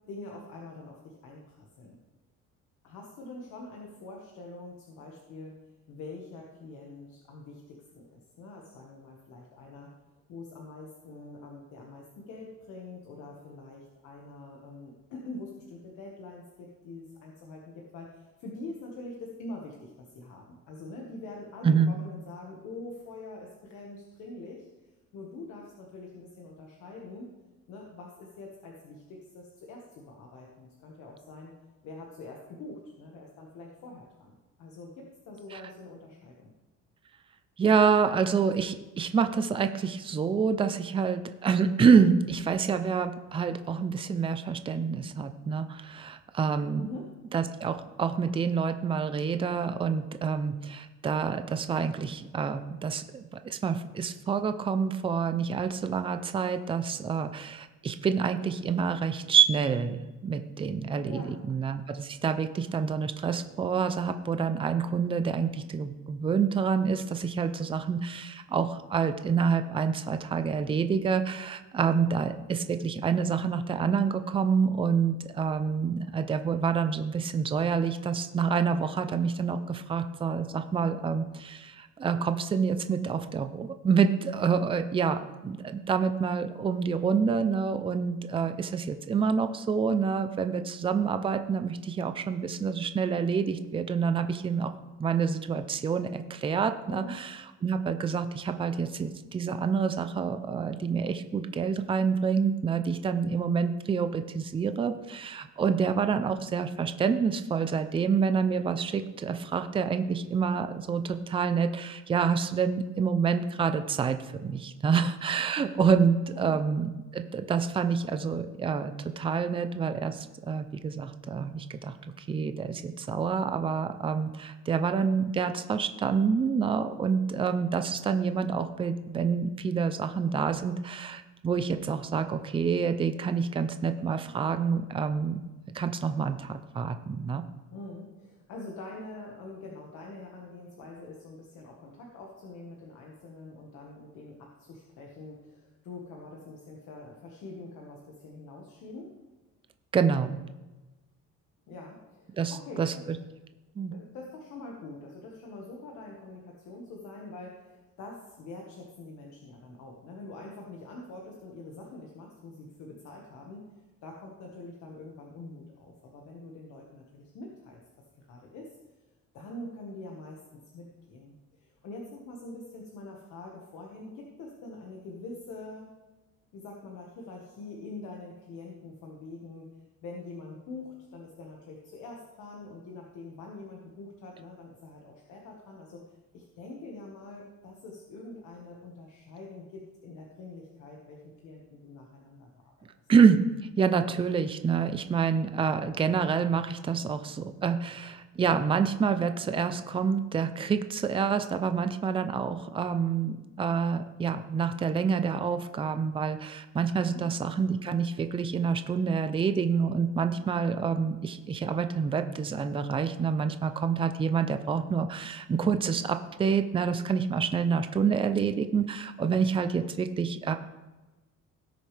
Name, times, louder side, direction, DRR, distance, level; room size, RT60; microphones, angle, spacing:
voice 1, 0.1-2.0 2.8-5.5 5.9-9.9 10.3-24.7 25.1-27.3 27.7-31.5 31.8-36.5 46.8-47.1 61.1-61.4 96.9-97.2 116.3-116.6 137.7-149.1 151.7-153.0 153.9-163.6 164.0-167.8 168.2-168.8 169.3-175.9 176.5-179.7 180.0-192.9 207.0-207.4, left 2 dB, 80° left, -1 dB, 1.5 m, -44 dB
voice 2, 21.6-21.9 35.5-35.6 37.6-46.9 47.3-94.7 95.0-97.0 97.6-135.4 135.7-137.4 149.9-150.4 152.4-152.9 153.8-153.9 193.1-193.4 193.8-220.5, right 6 dB, 20° right, 9 dB, 0.4 m, -27 dB
17.5 x 6.5 x 3.3 m, 1.1 s
cardioid pair, 175°, 29 cm